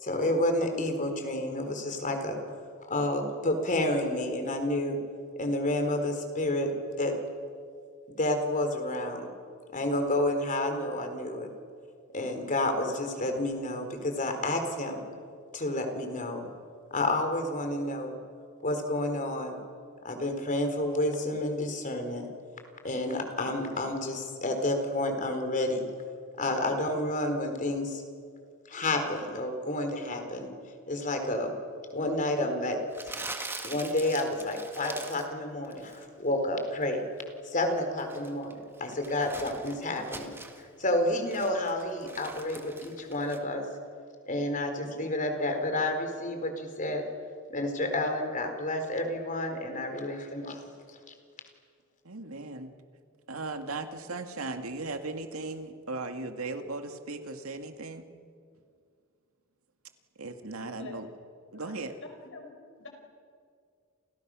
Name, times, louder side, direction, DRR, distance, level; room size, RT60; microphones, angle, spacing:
voice 1, 0.0-2.4 2.8-5.0 5.4-6.7 7.0-7.1 8.2-9.3 9.7-11.5 12.1-15.0 15.5-16.5 16.9-18.2 18.6-19.6 20.0-22.3 22.8-25.8 26.4-28.0 28.7-30.5 30.9-31.5 31.9-32.8 33.6-37.0 37.4-40.3 40.8-43.6 44.3-47.0 47.5-50.6, left 1 dB, 40° left, 5 dB, 3.9 m, -30 dB
Crumpling crinkling, 32.9-35.3 35.6-36.0 37.8-40.6 41.1-43.4, right 2 dB, 10° right, 2.0 m, -43 dB
voice 2, 52.0-52.7 53.3-58.0 60.2-61.1 61.5-62.0, right 3 dB, 90° right, 6 dB, 2.3 m, -37 dB
voice 3, 61.5-62.9, left 3 dB, 65° left, 3 dB, 5.9 m, -47 dB
29.5 x 28.5 x 6.4 m, 2.2 s
head